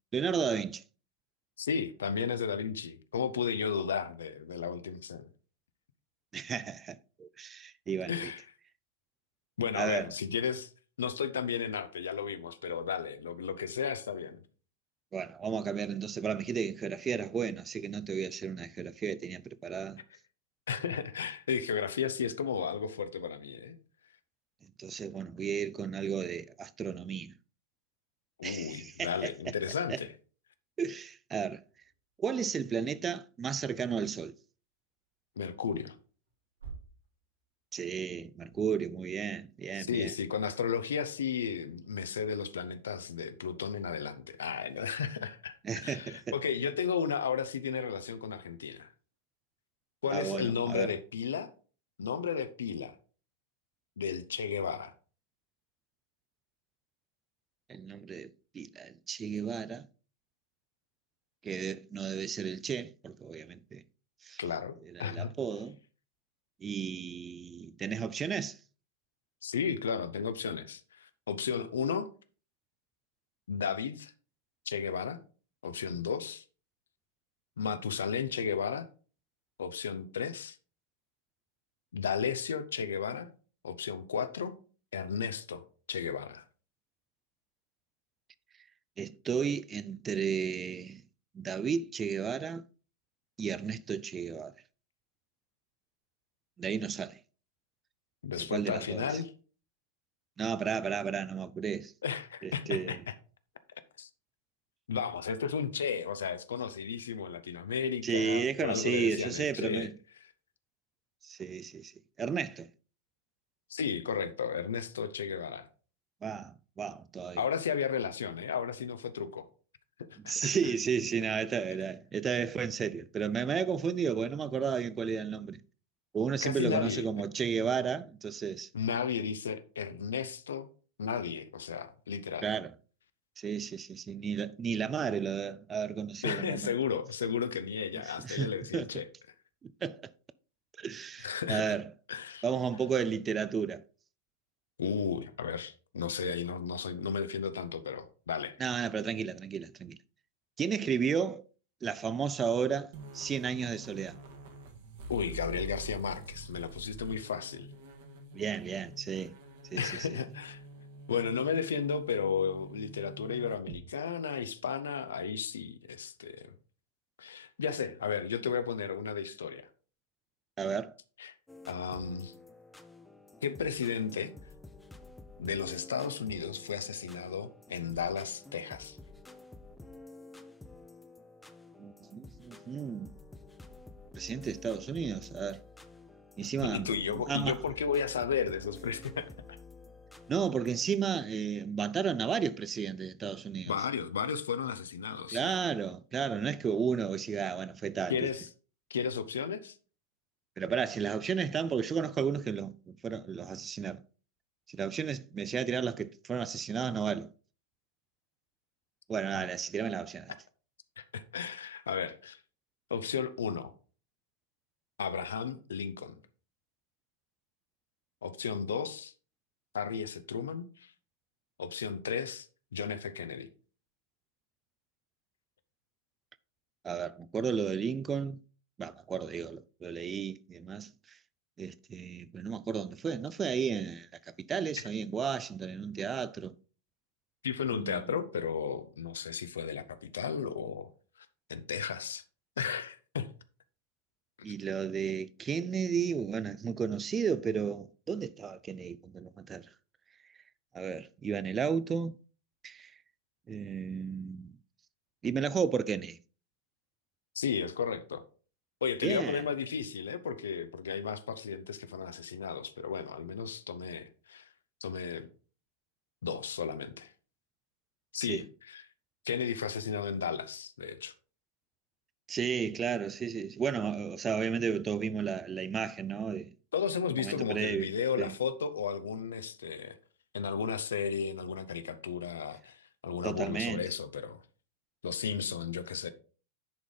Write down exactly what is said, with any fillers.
Leonardo da Vinci. Sí, también es de Da Vinci. ¿Cómo pude yo dudar de, de la última escena? Y bueno, viste. Bueno, A a ver, ver, si quieres, no estoy tan bien en arte, ya lo vimos, pero dale, lo, lo que sea está bien. bueno, vamos a cambiar entonces. Para, me dijiste que en geografía eras bueno, así que no te voy a hacer una de geografía que tenía preparada. En geografía sí es como algo fuerte para mí, ¿eh? Entonces, bueno, voy a ir con algo de astronomía. Uy, dale, interesante. A ver, ¿cuál es el planeta más cercano al Sol? Mercurio. Sí, Mercurio, muy bien, bien, Sí, sí, bien. con astrología sí me sé de los planetas de Plutón en adelante. Ay, no. Ok, yo tengo una, ahora sí tiene relación con Argentina. ¿Cuál Ah, es el bueno, a nombre de ver. pila? Nombre de pila del Che Guevara. El nombre de pila, el Che Guevara, que de- no debe ser el Che, porque obviamente Claro. era el apodo. ¿Y tenés opciones? Sí, claro, tengo opciones. Opción uno, David Che Guevara. Opción dos, Matusalén Che Guevara. Opción tres, D'Alessio Che Guevara. Opción cuatro, Ernesto Che Guevara. Estoy entre David Che Guevara y Ernesto Che Guevara. De ahí no sale. ¿De cuál de Respuesta las dos es? final. No, pará, pará, pará, no me apures. Este, Vamos, este es un Che, o sea, es conocidísimo en sí, Latinoamérica, es por algo le conocido, yo decían el sé, pero Che. me... Sí, sí, sí. Ernesto. Sí, correcto, Ernesto Che Guevara. Va, vamos, todavía. Ahora sí había relación, ¿eh? Ahora sí no fue truco. Sí, sí, sí, no, esta, vez- esta vez fue en serio. Pero me, me había confundido porque no me acordaba bien cuál era el nombre. Porque uno siempre Casi lo conoce nadie, como Che Guevara, entonces, nadie dice Ernesto, nadie, o sea, literal. claro. Sí, sí, sí, sí. Ni la, ni la madre lo debe haber conocido con el nombre. Seguro, seguro que ni ella, hasta ella le decía Che. A ver, vamos a un poco de literatura. Uy, a ver, no sé, ahí no, no soy, no me defiendo tanto, pero dale. No, no, pero tranquila, tranquila, tranquila. ¿Quién escribió la famosa obra Cien años de soledad? Uy, Gabriel García Márquez, me la pusiste muy fácil. Bien, bien, sí, sí, sí, sí. Bueno, no me defiendo, pero literatura iberoamericana, hispana, ahí sí, este, ya sé, a ver, yo te voy a poner una de historia. A ver, Am, ¿qué presidente de los Estados Unidos fue asesinado en Dallas, Texas? mm, presidente de Estados Unidos, a ver. Y tú Encima, y yo, ¿y yo por ama. qué voy a saber de esos presidentes? No, porque encima eh, mataron a varios presidentes de Estados Unidos. Varios, varios fueron asesinados, sí. Claro, claro, no es que uno diga, ah, bueno, fue tal, ¿viste? ¿Quieres, quieres opciones? Pero pará, si las opciones están, porque yo conozco algunos que los, fueron, los asesinaron. Si las opciones me llegan a tirar los que fueron asesinados, no vale. Bueno, dale, si tirame las opciones. A ver, opción uno, Abraham Lincoln. Opción dos, Harry S. Truman. Opción tres, John F. Kennedy. A ver, me acuerdo lo de Lincoln. Va, me acuerdo, digo, lo, lo leí y demás. Este, pero no me acuerdo dónde fue. ¿No fue ahí en la capital eso, ahí en Washington, en un teatro? Sí fue en un teatro, pero no sé si fue de la capital o en Texas. Y lo de Kennedy, bueno, es muy conocido, pero ¿dónde estaba Kennedy cuando lo mataron? A ver, iba en el auto. eh, y me la juego por Kennedy. Sí, es correcto. Oye, te lo iba a poner más Bien. difícil, ¿eh? Porque, porque hay más pacientes que fueron asesinados, pero bueno, al menos tomé, tomé dos solamente. Sí, Sí. Kennedy fue asesinado en Dallas, de hecho. Sí, claro, sí, sí, sí. Bueno, o sea, obviamente todos vimos la, la imagen, ¿no? De- Todos hemos el visto momento como que el previo. video, la Sí, foto o algún, este, en alguna serie, en alguna caricatura, alguna burla sobre totalmente. eso, pero Los Simpson, yo qué sé.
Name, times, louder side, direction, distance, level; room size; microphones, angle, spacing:
voice 1, 0.1-0.8 6.3-8.3 9.7-10.1 15.1-20.0 24.8-27.3 28.4-29.3 29.9-30.0 30.8-31.6 32.2-34.3 37.7-40.1 45.6-46.2 50.1-50.9 57.7-58.3 58.5-59.9 61.4-63.8 64.2-64.4 64.9-65.8 66.6-68.6 89.0-91.0 91.3-92.6 93.4-94.5 96.6-97.2 98.4-99.0 100.4-101.9 102.4-103.0 108.0-109.9 111.2-111.9 112.2-112.7 116.2-117.4 120.2-125.6 126.1-128.7 132.4-132.7 133.4-136.7 138.0-138.9 139.6-140.1 140.8-141.9 142.4-143.8 148.6-150.0 150.6-151.4 151.8-154.2 158.3-159.3 159.7-160.1 170.6-170.9 181.8-183.2 184.2-185.6 186.4-187.6 190.3-193.7 195.3-198.3 200.6-204.0 204.7-207.3 209.1-210.3 226.8-228.4 228.8-231.2 231.6-236.5 237.7-238.1 244.4-249.7 250.7-252.2 252.6-252.9 253.5-254.6 255.2-256.2 259.0-259.4 268.2-268.4 272.3-276.5 277.2-277.9 278.2-278.3 283.2-283.9, right 6 dB, 20° right, 0.4 m, -33 dB
voice 2, 1.6-5.3 8.1-8.4 9.6-10.7 11.0-14.4 20.7-23.8 28.4-30.1 35.4-36.0 39.7-48.9 50.0-51.5 52.0-52.9 54.0-54.9 64.4-65.3 69.4-72.1 73.5-74.1 74.7-75.2 75.6-76.4 77.6-78.9 79.6-80.6 81.9-83.3 83.6-84.5 84.9-85.6 85.9-86.4 98.2-99.3 102.0-103.1 104.0-104.1 104.9-109.9 113.7-115.7 117.4-119.5 120.2-120.6 126.4-127.1 128.7-130.7 131.0-132.5 136.2-139.0 141.2-141.8 142.1-142.4 144.8-148.6 155.1-157.7 159.7-160.6 161.1-166.5 167.2-169.7 171.2-171.3 171.6-172.3 173.4-174.3 175.4-179.0 186.6-189.3 193.7-195.5 198.1-198.5 198.9-199.8 211.0-212.4 212.9-213.7 215.0-216.2 218.2-219.1 219.7-220.9 221.6-222.5 222.7-223.5 237.4-240.9 241.5-242.2 242.6-243.3 257.4-258.2 258.8-264.5 264.8-265.3 266.2-267.1 268.1-268.8 269.2-271.1 276.7-280.0 280.3-284.4 285.0-286.1, left 7 dB, 65° left, 0.7 m, -34 dB
sound 1, 31.4-46.4 47.8-47.9 48.2-48.3 48.5-49.2, right 5 dB, 80° right, 3.0 m, -58 dB
sound 2, 152.9-163.8, right 3 dB, 55° right, 1.7 m, -47 dB
sound 3, 171.5-191.0, left 3 dB, 5° left, 0.8 m, -51 dB
10.5 x 4.8 x 3.9 m
figure-of-eight pair, 90°, 0 cm